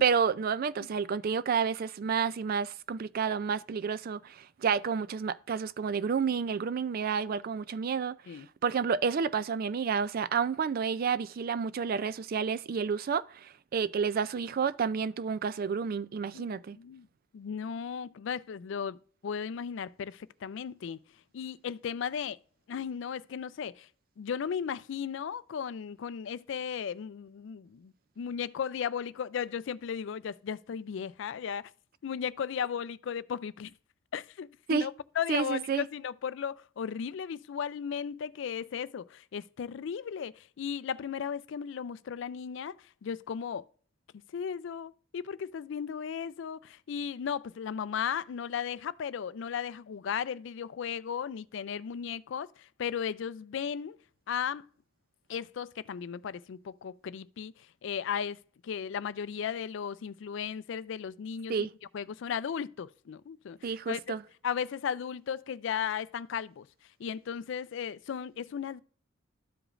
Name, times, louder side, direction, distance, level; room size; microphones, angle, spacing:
voice 1, 0.0-16.8 34.7-34.9 35.3-35.8 61.5-61.7 63.6-64.2, right 6 dB, 50° right, 0.3 m, -30 dB
voice 2, 16.3-17.1 17.3-19.0 19.2-21.0 21.3-22.4 22.7-23.9 24.2-31.7 32.0-33.7 34.1-42.8 43.0-43.7 44.3-54.0 54.3-54.6 55.3-61.7 61.9-64.0 64.4-66.7 67.0-68.8, left 7 dB, 65° left, 0.4 m, -36 dB
12.5 x 5.0 x 2.5 m
head